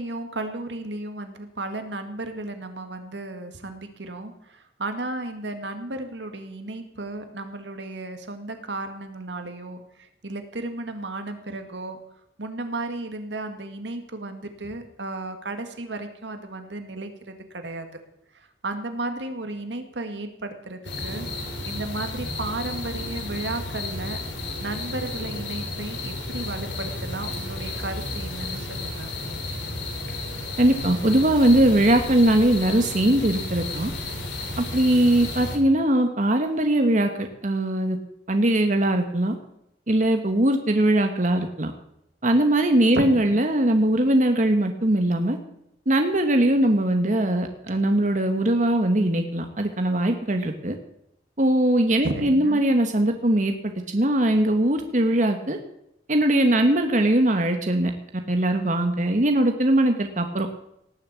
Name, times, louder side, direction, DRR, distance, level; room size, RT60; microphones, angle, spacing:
voice 1, 0.0-12.0 12.4-18.0 18.6-21.3 21.7-24.2 24.6-29.1 42.9-43.5 52.0-52.6, right 2 dB, 85° right, 7 dB, 2.0 m, -34 dB
sound 1, 20.8-35.6, left 2 dB, 90° left, 3.6 m, -32 dB
voice 2, 30.6-33.9 34.6-38.0 38.3-39.3 39.9-41.7 42.2-45.4 45.9-50.8 51.4-55.6 56.1-57.9 58.3-60.5, right 1 dB, 45° right, 5 dB, 1.3 m, -21 dB
18.5 x 7.2 x 8.3 m, 0.78 s
head